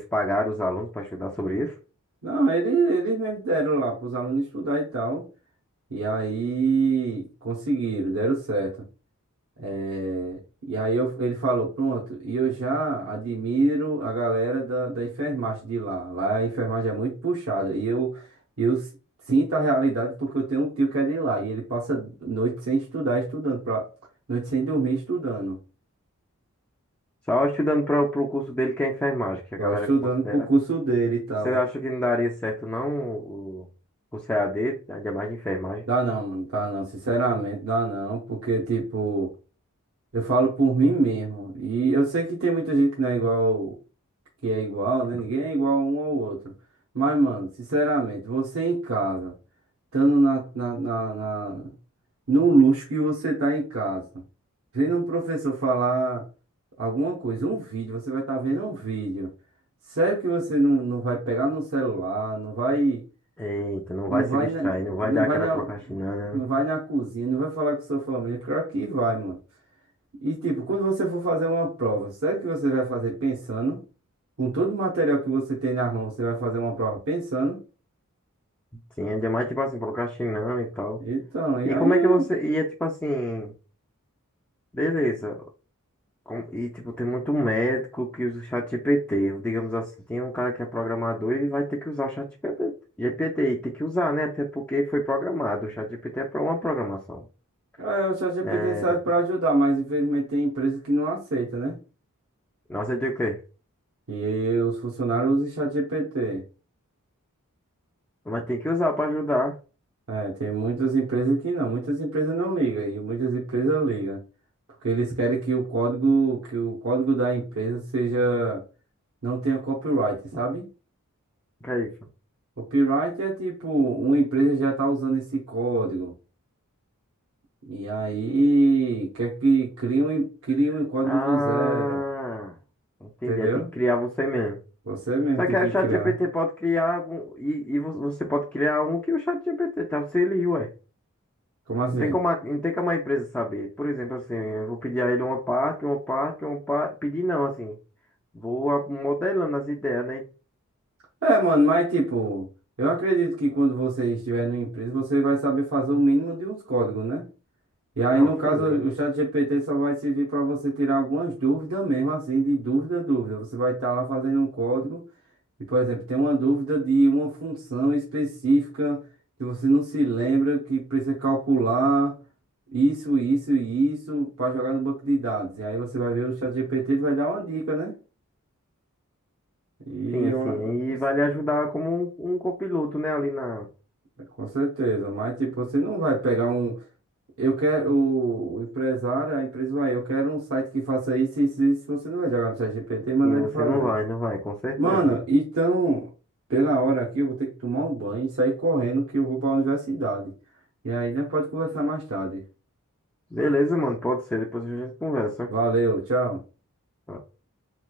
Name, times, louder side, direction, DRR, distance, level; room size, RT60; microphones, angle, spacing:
voice 1, 0.0-1.8 27.3-29.9 30.2-30.5 31.4-33.7 34.1-35.8 63.4-66.4 79.0-81.0 81.6-83.5 84.7-85.4 86.3-92.7 93.0-97.2 98.4-98.9 102.7-103.4 108.3-109.5 121.6-121.9 131.0-132.5 133.0-134.6 135.4-140.7 142.0-147.8 148.3-150.2 158.1-158.8 180.1-183.7 193.2-195.2 203.3-205.5 207.1-207.2, left 1 dB, 10° left, -1 dB, 0.3 m, -27 dB
voice 2, 2.2-5.2 5.9-8.7 9.6-10.4 10.7-18.3 18.6-18.9 19.3-23.8 24.3-25.6 29.6-31.6 35.9-39.3 40.1-43.7 44.4-46.4 46.9-49.3 49.9-51.7 52.3-54.0 54.7-56.2 56.8-59.3 59.9-63.0 64.1-64.7 65.0-65.6 66.3-69.4 70.2-73.8 74.4-77.6 81.0-82.2 97.8-101.8 104.1-106.4 110.1-114.2 114.8-118.6 119.2-120.7 122.6-126.1 127.7-132.0 133.2-133.7 134.9-136.1 141.7-142.1 151.2-152.5 152.8-157.2 158.0-165.0 165.7-169.1 169.4-172.2 172.7-177.9 179.9-180.6 184.4-186.8 187.4-193.9 194.7-196.1 196.5-200.3 200.8-202.4 205.5-206.4, right 2 dB, 65° right, -4 dB, 0.7 m, -24 dB
3.8 x 3.1 x 2.2 m, 0.34 s
head